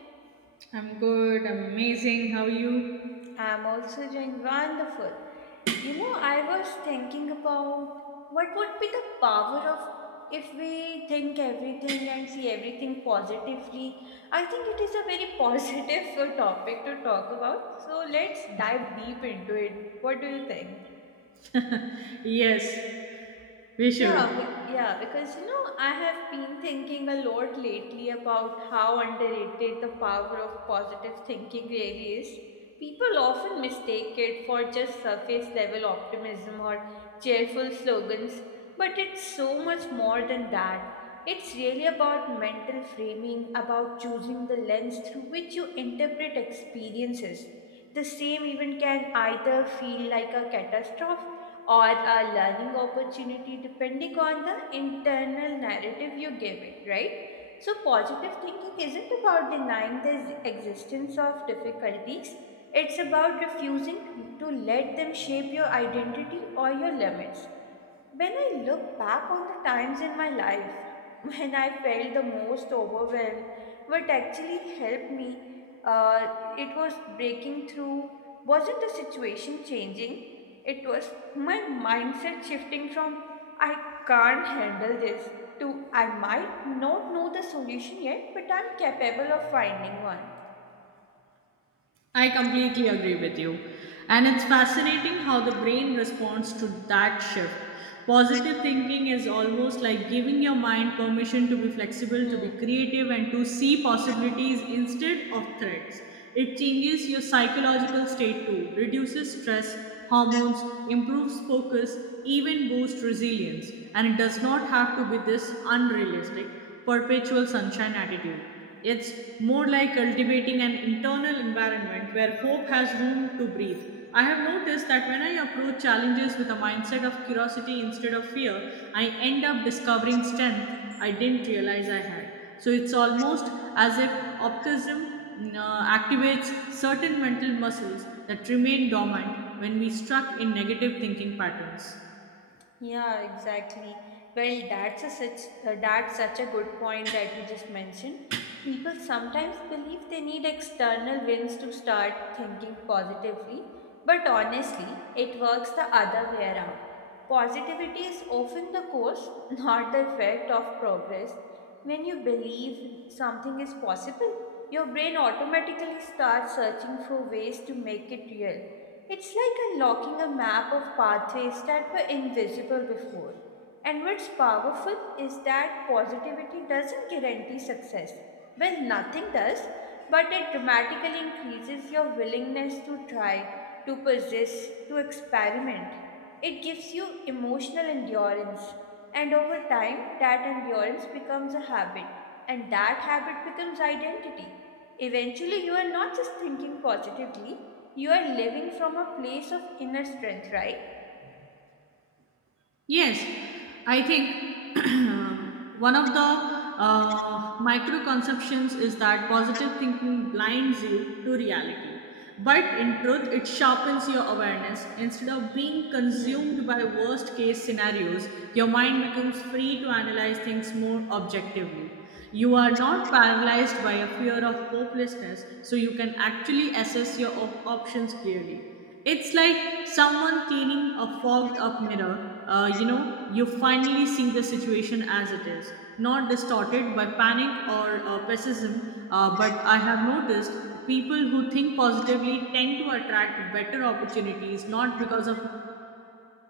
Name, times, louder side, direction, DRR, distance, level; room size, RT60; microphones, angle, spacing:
voice 1, 0.7-2.9 5.7-5.9 11.9-12.0 21.5-22.8 23.8-24.3 92.1-105.8 106.1-109.7 110.1-112.0 112.2-113.6 113.9-116.5 116.9-118.4 118.8-119.1 119.4-123.8 124.1-130.6 131.0-132.3 132.6-135.1 135.4-141.9 147.1-147.2 148.3-148.5 202.9-204.3 204.7-212.0 212.4-218.3 218.5-228.6 229.1-232.2 232.5-235.7 236.0-240.5 240.9-245.5, right 5 dB, 65° right, 7 dB, 0.4 m, -25 dB
voice 2, 3.4-5.2 5.8-7.9 8.3-9.9 10.3-20.8 24.0-32.3 32.8-36.9 37.2-38.4 38.8-40.8 41.3-47.4 47.9-51.3 51.7-57.1 57.6-62.3 62.7-67.3 68.1-70.7 71.2-73.5 73.9-75.4 75.8-78.1 78.4-80.2 80.6-83.2 83.6-85.2 85.6-90.3 102.2-102.5 110.3-110.4 142.8-144.0 144.4-148.2 148.6-153.6 154.0-156.8 157.3-161.3 161.8-164.4 164.7-168.6 169.1-173.4 173.8-178.1 178.6-179.7 180.1-183.5 183.9-185.9 186.4-188.7 189.1-192.1 192.5-194.5 195.0-197.6 198.0-200.8 216.1-216.5 239.4-239.5 244.7-244.8, left 6 dB, 50° left, 10 dB, 0.5 m, -28 dB
10.5 x 5.3 x 8.0 m, 2.8 s
head